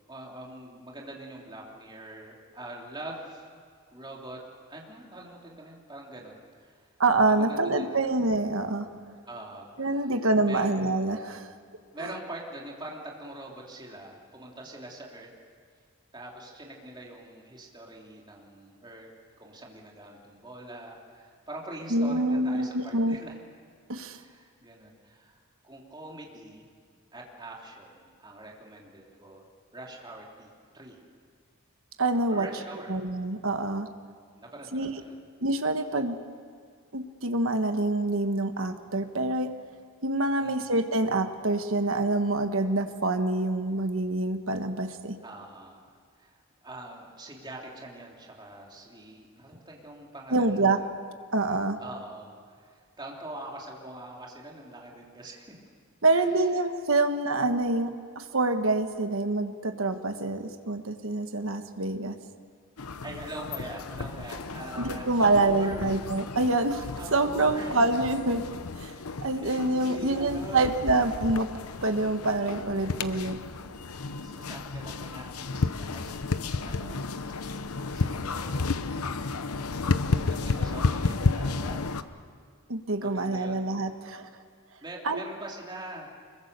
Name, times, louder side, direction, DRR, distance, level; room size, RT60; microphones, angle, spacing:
voice 1, 0.1-3.5 3.9-4.4 4.7-6.9 7.3-8.0 9.3-10.2 10.5-10.7 11.9-15.3 16.1-19.1 19.4-23.4 24.1-26.7 27.1-29.4 29.7-31.0 32.3-32.9 34.3-35.2 40.4-40.7 45.2-45.9 46.2-50.9 51.8-52.3 52.6-55.6 56.1-56.3 56.5-56.7 63.0-65.9 67.0-67.8 69.4-70.7 74.2-77.1 77.5-78.8 79.4-81.9 83.0-83.8 84.8-86.1, right 1 dB, 20° right, -2 dB, 3.2 m, -44 dB
voice 2, 7.0-8.9 9.8-11.5 12.0-12.1 21.9-23.2 23.9-24.2 32.0-32.5 32.9-33.9 34.7-34.9 35.4-36.2 36.9-39.5 40.0-45.2 50.3-50.8 51.3-51.8 56.0-62.2 64.8-68.5 68.8-68.9 69.2-71.5 71.8-73.4 82.7-84.3 85.0-85.2, right 2 dB, 65° right, 7 dB, 1.4 m, -26 dB
sound 1, 62.8-82.0, left 3 dB, 85° left, 0.9 m, -32 dB
25.5 x 22.5 x 6.8 m, 2.1 s
head